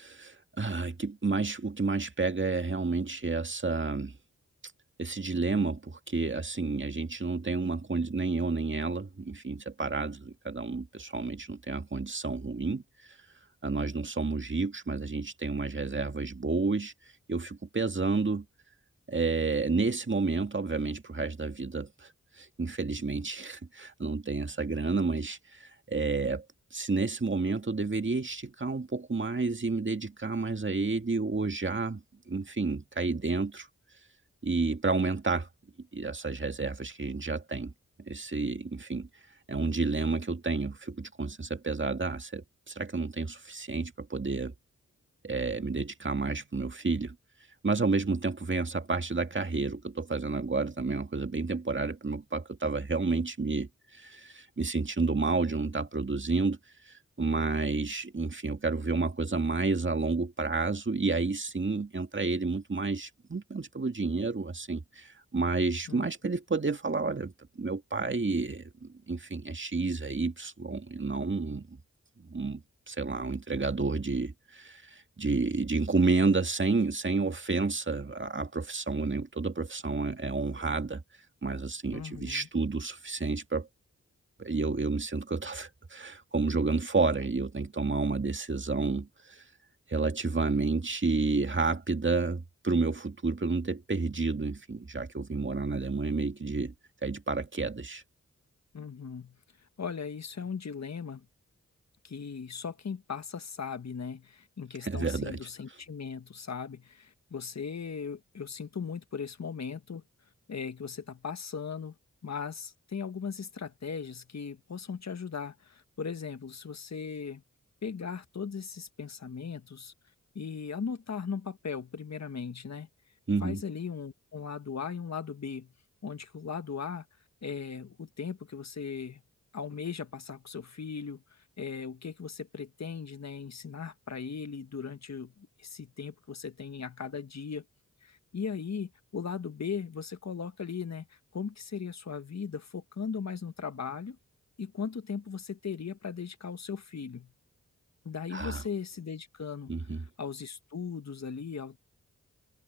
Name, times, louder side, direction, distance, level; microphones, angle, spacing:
voice 1, 0.0-4.1 5.0-12.8 13.6-16.9 17.3-18.5 19.1-26.5 26.7-33.7 34.4-35.5 35.9-37.7 38.1-39.1 39.5-44.5 45.2-47.2 47.6-56.6 56.9-71.8 72.2-81.0 81.4-83.7 84.4-89.4 89.9-96.7 97.0-98.0 104.8-105.4 123.3-123.6 148.3-148.6 149.7-150.0, right 3 dB, 40° right, 2.0 m, -30 dB
voice 2, 81.9-82.5 98.7-99.4 99.8-101.2 102.0-110.0 110.5-111.9 112.2-117.4 117.8-119.9 120.3-122.9 123.4-125.7 126.0-127.0 127.4-129.2 129.5-131.2 131.6-137.6 138.0-144.2 144.6-147.3 148.0-149.7 150.2-151.8, left 6 dB, 55° left, 1.4 m, -38 dB
cardioid pair, 45°, 32 cm